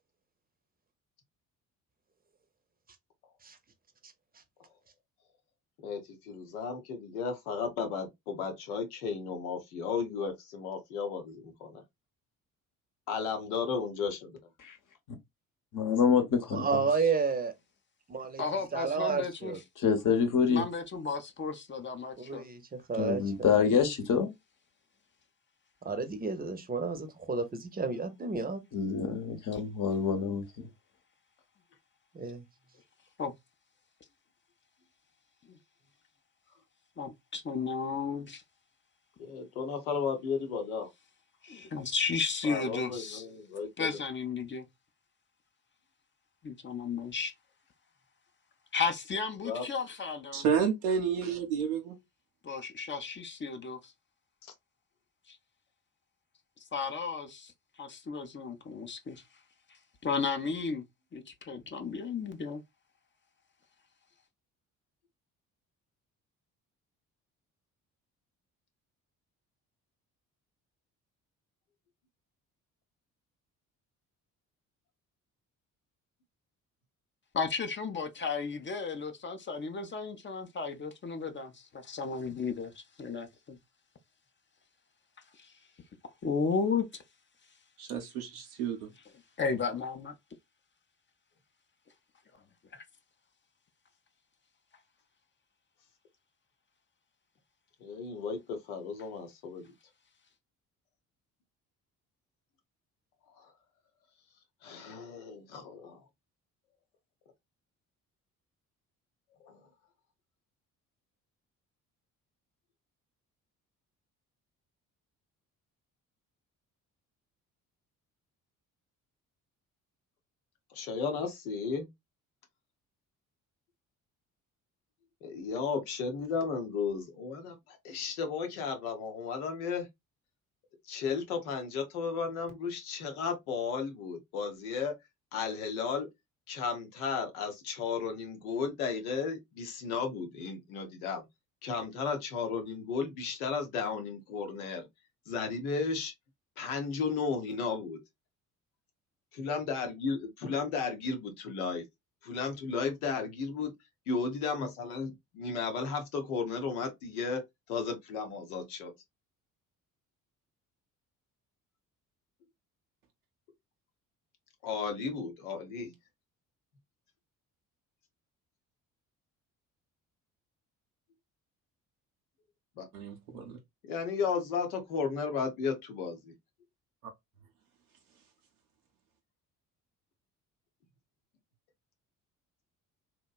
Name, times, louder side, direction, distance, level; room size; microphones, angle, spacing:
voice 1, 5.8-11.8 13.1-14.4 39.2-40.9 42.4-43.9 49.4-49.6 54.4-54.5 97.8-99.7 103.4-103.5 104.6-106.0 109.5-109.6 120.7-121.9 125.2-129.9 130.9-135.0 135.3-136.1 136.5-141.3 141.6-144.9 145.3-146.1 146.6-148.0 149.3-151.8 152.2-153.7 154.1-157.4 157.7-158.9 164.6-165.9 172.8-172.9 173.8-176.3, left 5 dB, 80° left, 0.8 m, -34 dB
voice 2, 15.7-16.8 19.8-20.6 23.0-24.3 28.7-30.7, left 6 dB, 45° left, 0.9 m, -27 dB
voice 3, 16.5-17.5 18.1-18.4 18.7-19.6 22.2-23.8 25.8-28.6 32.1-32.4, right 5 dB, 20° right, 0.7 m, -32 dB
voice 4, 18.4-19.6 20.5-22.4 33.2-33.3 37.0-38.4 41.4-43.2 43.8-44.7 46.4-47.3 48.7-50.5 52.4-53.9 55.3-55.4 56.7-57.5 57.8-59.2 60.0-60.8 61.1-62.6 77.3-83.6 85.4-85.5 86.2-86.9 89.4-90.1 92.7-92.8, left 5 dB, 25° left, 0.6 m, -34 dB
voice 5, 50.3-52.0 87.8-88.9 172.9-173.6, right 7 dB, 85° right, 0.7 m, -31 dB
2.8 x 2.1 x 2.3 m
hypercardioid pair, 50°, 43 cm